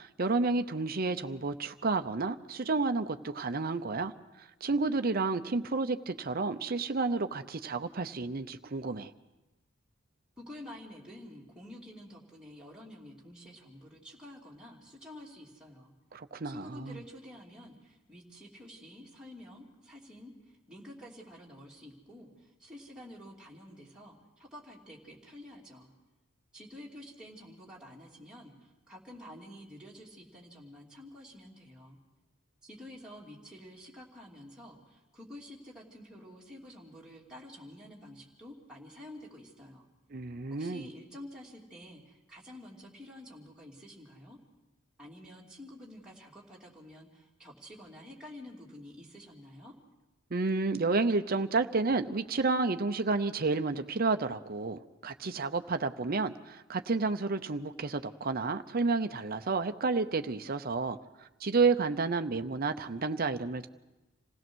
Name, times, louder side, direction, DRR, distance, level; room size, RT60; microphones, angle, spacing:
voice 1, 0.0-4.1 4.6-9.1 16.1-17.0 40.1-40.8 50.3-63.7, right 3 dB, 45° right, 9 dB, 0.7 m, -31 dB
voice 2, 10.4-15.9 16.4-25.9 26.5-32.0 32.6-39.9 40.5-44.4 45.0-49.7, left 1 dB, 5° right, -5 dB, 2.7 m, -49 dB
27.0 x 16.5 x 6.2 m, 1.1 s
head